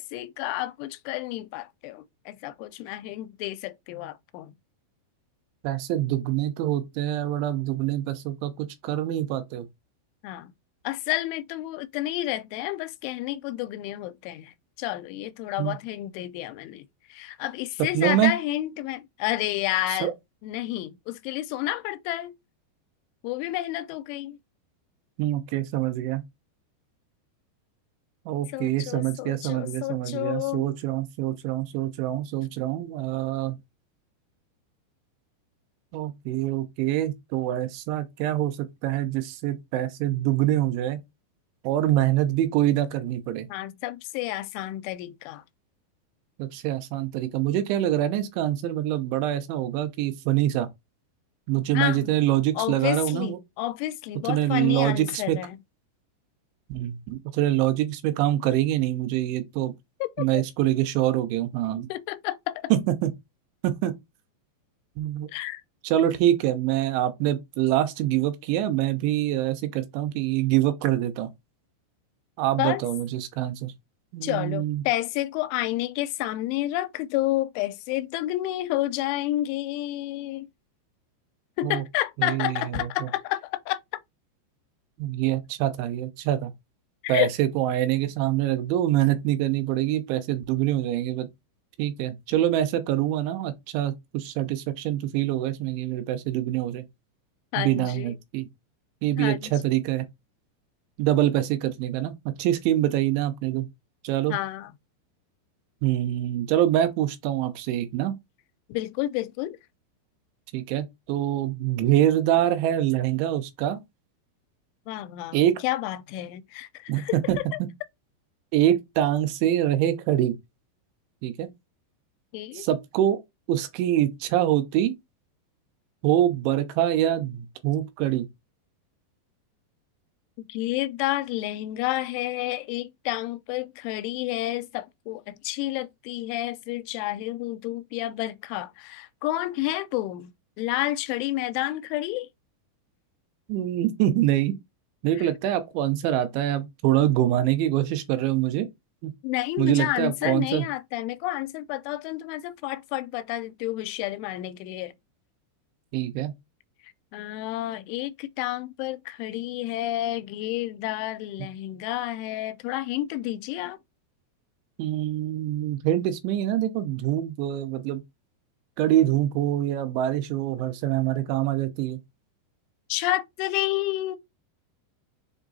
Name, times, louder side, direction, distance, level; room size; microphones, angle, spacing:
voice 1, 0.0-4.5 10.2-10.5 10.8-20.1 20.4-22.3 23.2-24.4 28.5-30.7 43.5-45.4 51.7-52.1 52.6-55.6 60.0-60.3 61.9-62.7 65.3-65.6 72.6-72.8 74.2-80.5 81.6-83.8 87.0-87.3 97.5-98.2 99.2-99.5 104.3-104.7 108.7-109.6 114.9-115.4 115.6-117.2 117.5-117.6 122.3-122.6 130.4-140.3 140.6-142.3 145.2-145.3 149.2-154.9 157.1-163.8 172.9-174.2, left 16 dB, 85° left, 3.0 m, -30 dB
voice 2, 5.6-9.6 15.6-15.8 17.9-18.3 19.9-20.1 25.2-26.2 28.3-33.6 35.9-41.0 41.6-43.5 46.4-50.7 51.5-53.4 54.3-55.4 56.7-59.7 60.2-61.9 62.7-63.1 63.6-63.9 65.0-65.3 65.8-71.3 72.4-73.7 74.1-74.8 81.6-81.8 82.2-83.1 85.0-86.5 87.1-91.3 91.8-96.9 97.6-98.5 99.0-100.1 101.0-103.7 104.0-104.4 105.8-108.1 110.5-113.8 115.3-115.6 116.9-117.0 117.3-117.4 118.5-120.3 121.2-121.5 122.5-123.2 123.5-124.9 126.0-128.3 143.5-144.6 145.0-148.7 149.0-149.1 149.6-150.7 155.9-156.3 164.8-168.0 168.8-172.0, right 13 dB, 80° right, 3.1 m, -25 dB
6.9 x 3.6 x 4.0 m
omnidirectional pair, 5.4 m